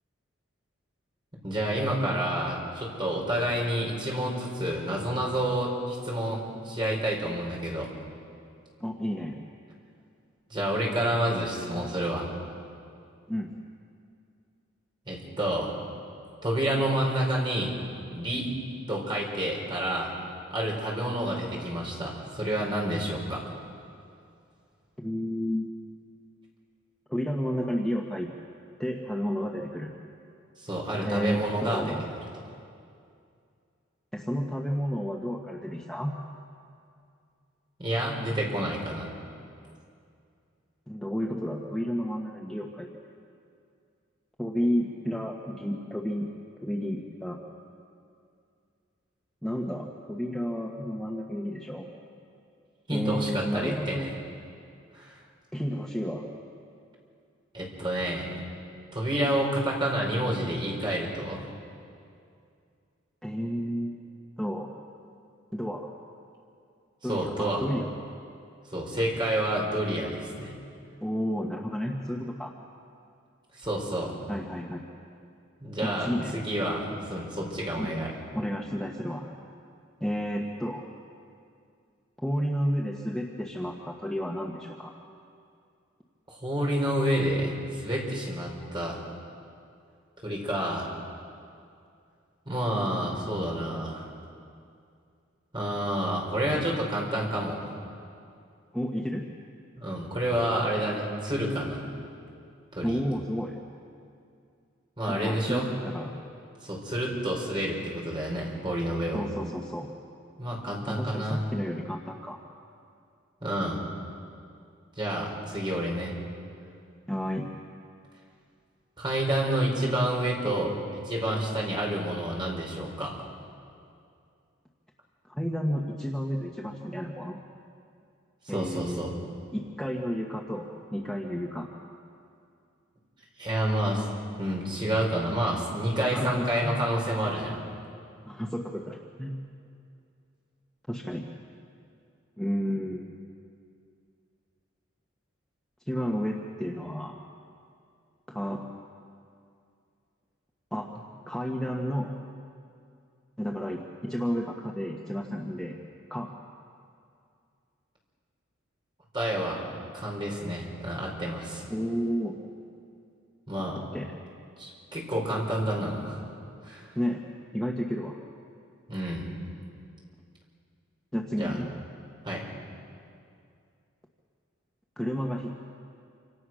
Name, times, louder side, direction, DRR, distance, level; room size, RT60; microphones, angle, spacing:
voice 1, 1.4-7.9 10.5-12.3 15.1-15.7 16.4-17.7 18.1-18.5 18.9-20.1 20.5-23.4 30.6-31.9 37.8-39.1 52.9-54.1 54.9-55.1 57.5-58.4 58.9-61.4 67.0-67.7 68.7-70.5 73.6-74.1 75.6-78.1 86.3-89.0 90.2-90.9 92.5-94.1 95.5-97.6 99.8-101.8 102.8-103.0 105.0-105.7 106.6-109.2 110.4-111.4 113.4-113.8 115.0-116.1 119.0-123.2 128.5-129.1 133.4-134.0 134.4-137.6 159.1-159.6 159.9-161.6 163.5-163.8 164.6-166.2 166.6-166.9 168.9-169.3 171.4-171.6 172.2-172.5, right 1 dB, 25° right, -2 dB, 5.4 m, -29 dB
voice 2, 8.8-9.4 13.3-13.5 25.0-25.7 27.1-28.3 28.8-29.9 31.0-32.0 34.1-36.1 40.9-42.9 44.4-46.3 46.6-47.4 49.4-51.9 52.9-54.1 55.5-56.2 63.2-64.1 64.4-64.7 65.5-65.9 67.0-67.9 71.0-72.5 74.3-74.8 75.8-76.4 77.8-78.0 78.3-79.3 80.0-80.8 82.2-84.9 98.7-99.3 102.8-103.5 105.1-106.1 109.1-109.9 110.9-112.4 117.1-117.5 125.2-127.4 128.5-129.1 129.5-131.7 136.1-136.8 138.2-139.3 140.9-141.3 142.4-143.2 145.9-147.1 148.3-148.7 150.7-150.9 151.3-152.2 153.4-155.8 156.1-156.3 161.7-162.3 163.9-164.1 166.9-167.2 167.5-168.2 171.1-171.7 175.0-175.6, equal, 5° left, -2 dB, 1.4 m, -31 dB
27.5 x 26.0 x 6.4 m, 2.4 s
head